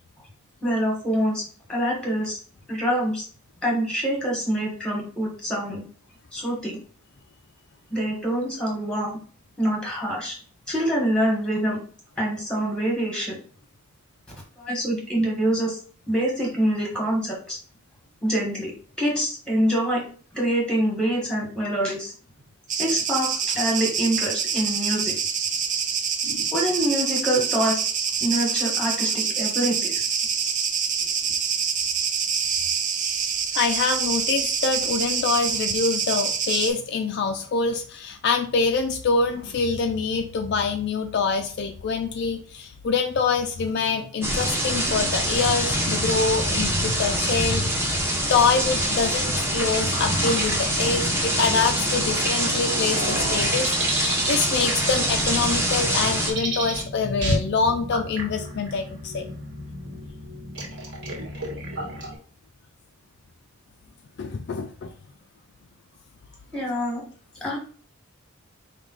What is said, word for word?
Mellophones, rattles, drums, and shakers made from wood sound soothing. Their tones are warm, not harsh. Children learn rhythm and sound variation. Toys would introduce us basic music concepts gently. Kids enjoy creating beats and melodies. It sparks early interest in music. Wooden musical toys nurture artistic abilities. I have noticed that wooden toys reduce the waste in households, and parents don't feel the need to buy new toys frequently. Wooden toys remain interesting for the years to grow into the child. Toy wood doesn't close appeal with the age, it adapts to differently placed stages. This makes them economical and wooden toys a long term investment, I would say. Yeah. Uh,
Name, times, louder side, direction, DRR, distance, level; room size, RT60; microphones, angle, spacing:
voice 1, 0.6-1.4 1.7-2.4 2.7-3.2 3.6-5.8 6.3-6.8 7.9-9.2 9.6-10.4 10.7-11.8 12.2-13.4 14.6-15.8 16.1-17.6 18.2-18.7 19.0-22.1 22.8-25.2 26.5-27.8 28.2-30.1 66.5-67.0 67.4-67.6, right 1 dB, 5° left, -1 dB, 1.3 m, -25 dB
sound 1, 22.7-36.7, right 6 dB, 35° right, 0.5 m, -26 dB
voice 2, 33.5-48.0 48.3-59.3 64.2-64.9, left 4 dB, 50° left, 5 dB, 0.3 m, -25 dB
sound 2, 44.2-56.3, equal, 10° right, 0.8 m, -24 dB
sound 3, 49.9-62.2, right 1 dB, 55° right, 1.3 m, -32 dB
4.7 x 2.2 x 3.8 m, 0.43 s
head